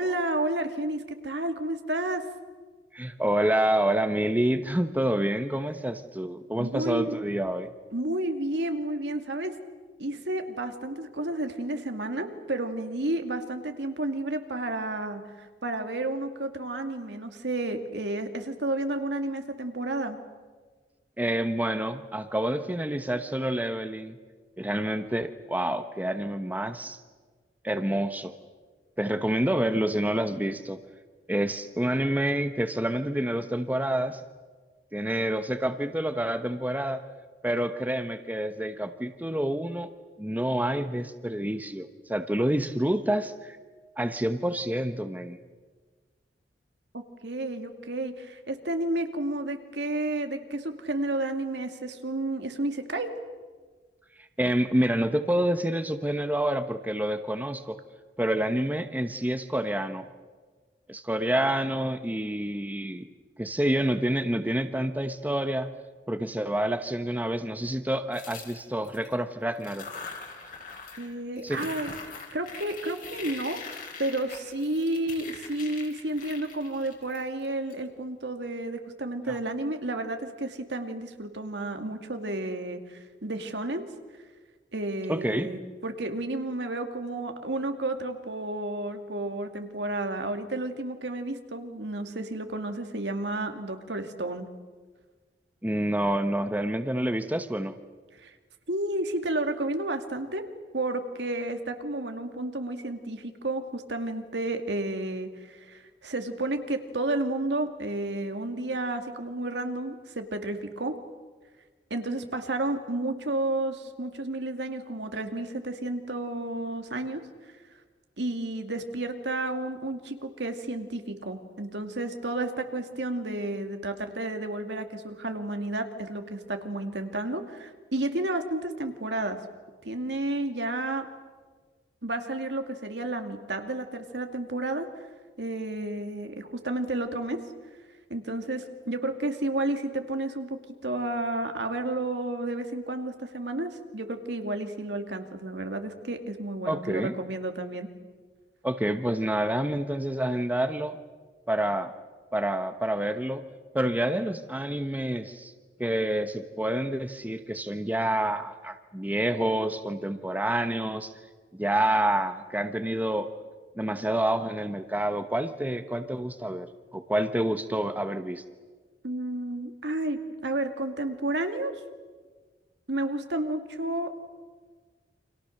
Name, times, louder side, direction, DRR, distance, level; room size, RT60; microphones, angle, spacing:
voice 1, 0.0-2.2 6.6-7.2 7.9-9.5 10.0-20.2 46.9-53.1 71.0-71.9 72.3-73.6 74.0-83.9 84.7-94.5 98.2-98.3 98.7-100.5 100.7-110.9 111.9-117.2 118.2-129.4 129.8-131.1 132.0-134.9 135.4-137.4 138.1-147.9 169.0-171.7 172.9-174.2, right 2 dB, 80° right, 6 dB, 2.4 m, -31 dB
voice 2, 2.9-7.7 21.2-24.2 24.6-27.0 27.6-28.3 29.0-30.8 31.3-34.2 34.9-37.0 37.4-39.9 40.2-43.6 44.0-45.4 54.4-57.8 58.2-60.0 60.9-63.1 63.4-65.7 66.1-69.9 71.4-71.7 79.3-79.4 85.1-85.5 95.6-97.7 146.6-147.1 148.6-151.0 151.5-151.9 152.3-153.4 153.7-155.5 155.8-161.1 161.5-163.3 163.8-168.4, right 1 dB, 10° right, 8 dB, 1.0 m, -28 dB
sound 1, 68.1-69.1 69.5-71.1 71.3-77.7, left 5 dB, 50° left, 4.2 m, -42 dB
29.5 x 26.0 x 6.6 m, 1.4 s
head